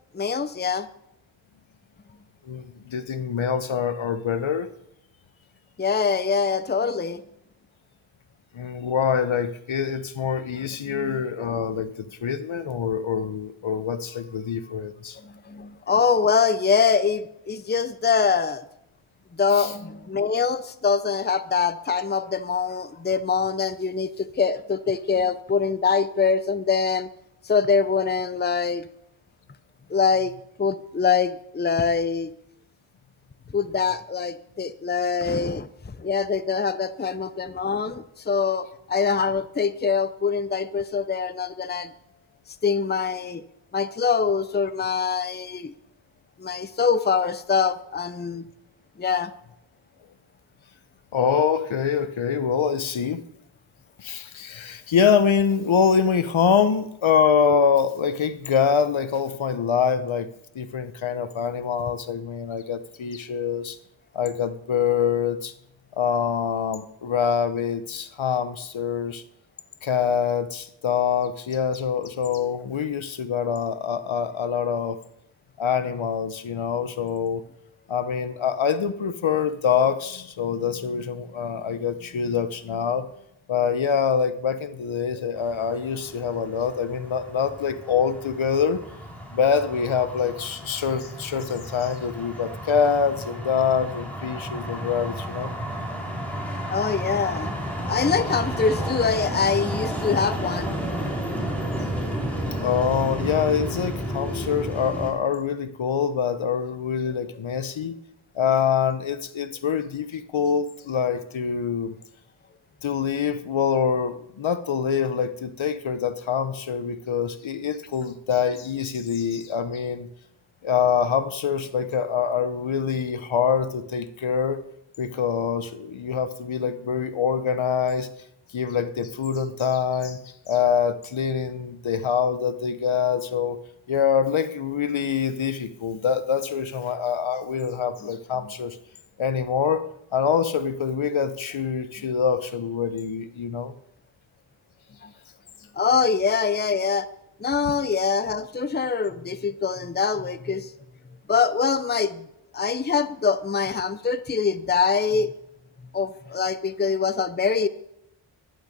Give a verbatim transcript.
Males, yeah. Do you think males are, are better? Yeah, yeah, yeah, totally. Mm, why? Like it, it's more easier, uh, like the treatment, or, or or what's like the difference? Oh well, yeah. It, it's just that the males doesn't have that time of the month, the month, and you need to care to take care of putting diapers on them, so they wouldn't like like put like like put that like t- like yeah, they don't have that time of the month, so I don't have to take care of putting diapers, so they are not gonna sting my my clothes or my my sofa or stuff. And yeah. Oh, okay, okay. Well, I see. Yeah, I mean, well, in my home, uh, like I got like all of my life, like different kind of animals. I mean, I got fishes, I got birds, um, rabbits, hamsters, cats, dogs. Yeah, so so we used to got a, a, a a lot of animals, you know. So I mean, I, I do prefer dogs, so that's the reason uh, I got two dogs now. But yeah, like back in the days, I, I I used to have a lot. I mean, not, not like all together, but we have like certain certain times that we got cats and dogs and fishes and rabbits, you know. Oh yeah, I like hamsters too. I I used to have one. Oh yeah, it's like hamsters are, are, are really cool, but are really like messy, and it's it's very difficult like to to live well or not to live like to take care of that hamster because it, it could die easily. I mean, uh, hamsters like are, are are really hard to take care because you have to be like very organized, give like the food on time, uh, cleaning the house that they got. So yeah, like really difficult. That that's the reason why I, I, we don't have like hamsters anymore, and also because we got two two dogs already, you know. Oh yeah, yeah, yeah. No, yeah, hamsters are difficult in that way, cause, but well, my I have the, my hamster till it died of like because it was a very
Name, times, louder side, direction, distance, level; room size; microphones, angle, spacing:
voice 1, 0.1-0.9 5.8-7.2 10.9-11.2 15.2-18.6 19.4-27.1 27.4-28.8 29.9-30.3 30.6-32.3 33.5-41.9 42.6-43.4 43.7-45.7 46.4-48.4 49.0-49.3 96.7-97.6 97.8-101.0 145.0-145.1 145.8-147.1 147.4-150.7 151.3-152.3 152.5-155.3 155.9-157.7, left 5 dB, 20° left, 0.7 m, -24 dB
voice 2, 2.4-4.7 8.5-15.2 19.6-19.7 51.1-53.2 54.0-60.3 60.5-63.8 64.1-65.5 66.0-69.2 69.8-75.0 75.6-77.4 77.9-83.1 83.5-88.8 89.3-95.5 102.6-107.9 108.3-111.9 112.8-120.1 120.6-124.6 125.0-128.1 128.5-133.6 133.9-138.8 139.2-143.7 147.7-147.8, left 7 dB, 70° left, 1.0 m, -25 dB
sound 1, 85.4-105.1, equal, 5° left, 4.1 m, -32 dB
11.5 x 10.5 x 5.3 m
cardioid pair, 55°, 49 cm